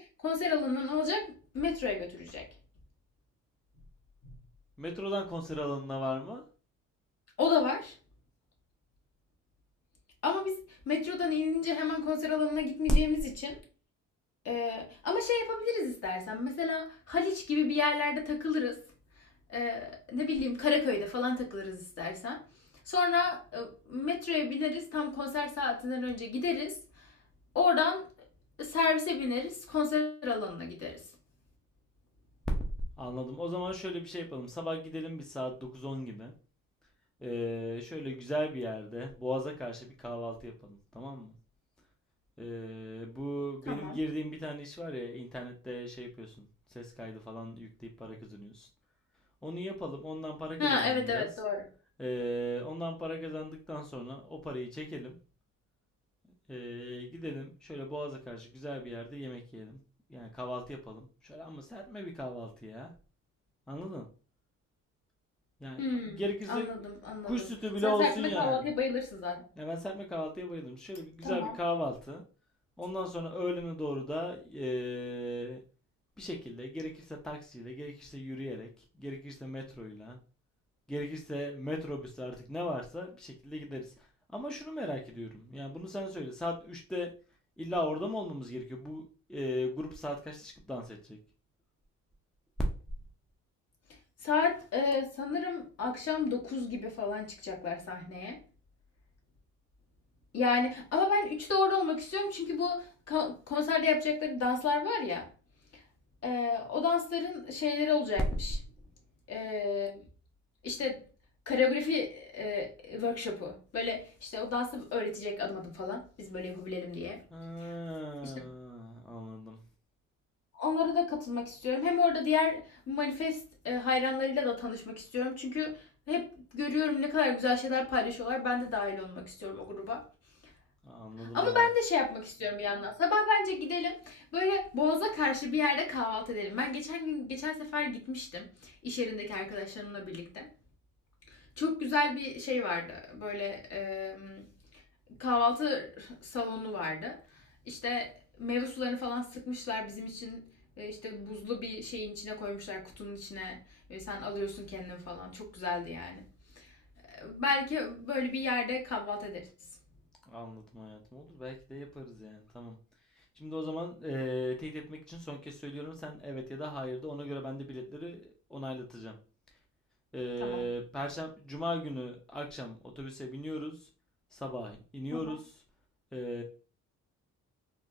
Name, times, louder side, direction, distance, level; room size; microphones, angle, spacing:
voice 1, 0.0-2.5 7.4-7.9 10.2-13.6 14.4-18.8 19.5-22.4 22.9-27.1 27.5-28.1 28.6-31.0 43.7-44.0 50.6-51.6 65.8-66.2 66.5-67.5 67.8-69.5 71.2-71.5 94.2-98.4 100.3-105.3 106.2-108.6 109.3-110.0 110.6-111.0 111.5-117.2 117.6-117.7 118.2-118.5 120.5-123.4 123.6-126.3 126.5-130.0 131.2-140.5 141.6-144.4 145.2-147.2 147.7-148.1 148.4-150.5 150.8-153.6 153.9-156.2 156.6-156.7 157.2-159.5 170.4-170.6 175.1-175.4, left 4 dB, 55° left, 1.3 m, -31 dB
voice 2, 4.8-6.4 32.5-36.3 37.2-41.3 42.4-46.5 46.7-48.7 49.4-51.3 52.0-55.2 56.5-59.8 60.1-62.9 63.7-64.1 65.6-65.8 66.1-66.7 67.2-68.6 69.6-72.2 72.8-75.6 76.2-78.7 79.0-80.2 80.9-83.9 84.3-87.1 87.6-91.2 117.3-119.6 130.8-131.7 160.3-162.8 163.4-169.2 170.1-173.8 174.3-175.5 176.1-176.4, left 1 dB, ahead, 0.6 m, -38 dB
3.8 x 2.1 x 2.6 m
cardioid pair, 90°, 30 cm